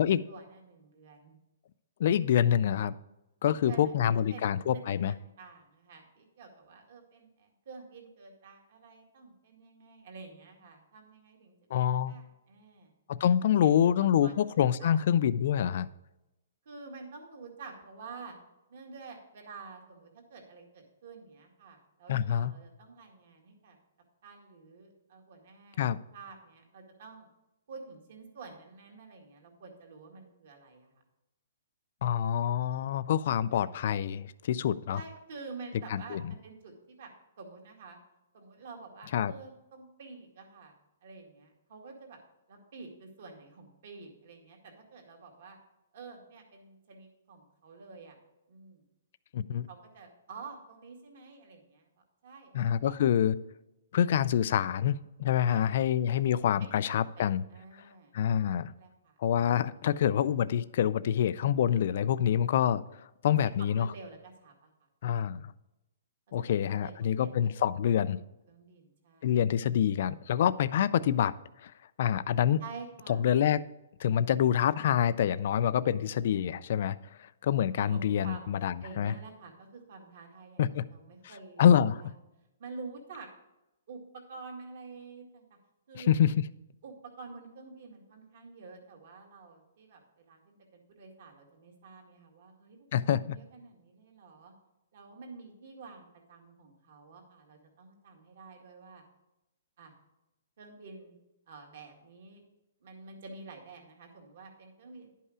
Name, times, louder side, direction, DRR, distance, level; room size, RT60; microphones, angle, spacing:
voice 1, 0.0-1.4 3.5-4.0 4.3-4.5 4.7-12.9 13.4-13.7 14.2-15.1 16.7-23.8 24.2-27.3 27.7-30.9 33.5-33.7 34.9-37.1 37.4-38.0 38.3-40.8 41.0-42.2 42.5-45.6 45.9-48.2 48.5-48.8 49.7-51.9 52.2-53.0 55.4-56.2 56.6-58.2 58.7-59.2 59.9-60.2 63.3-64.7 65.1-65.4 66.4-67.5 67.8-67.9 68.5-69.4 72.6-73.2 77.9-78.4 78.8-81.6 82.0-82.1 82.6-83.3 83.9-85.4 85.9-86.1 86.8-94.5 94.9-99.0 99.8-99.9 100.6-101.2 101.5-102.4 102.8-105.1, right 4 dB, 45° right, 2 dB, 1.9 m, -49 dB
voice 2, 2.0-2.9 3.4-5.1 11.7-12.1 13.1-15.9 22.1-22.5 25.8-26.0 32.0-35.0 35.9-36.2 39.1-39.3 49.3-49.7 52.5-53.4 53.9-57.4 58.1-58.7 59.2-62.8 63.2-63.9 65.0-65.5 66.3-68.2 69.2-71.3 71.6-71.7 72.0-72.6 73.1-73.6 74.0-77.0 77.4-79.1 80.6-80.8 81.6-82.0 86.0-86.3 92.9-93.4, left 9 dB, 40° left, 16 dB, 0.3 m, -26 dB
11.0 x 5.5 x 4.9 m, 0.94 s
hypercardioid pair, 180°, 0 cm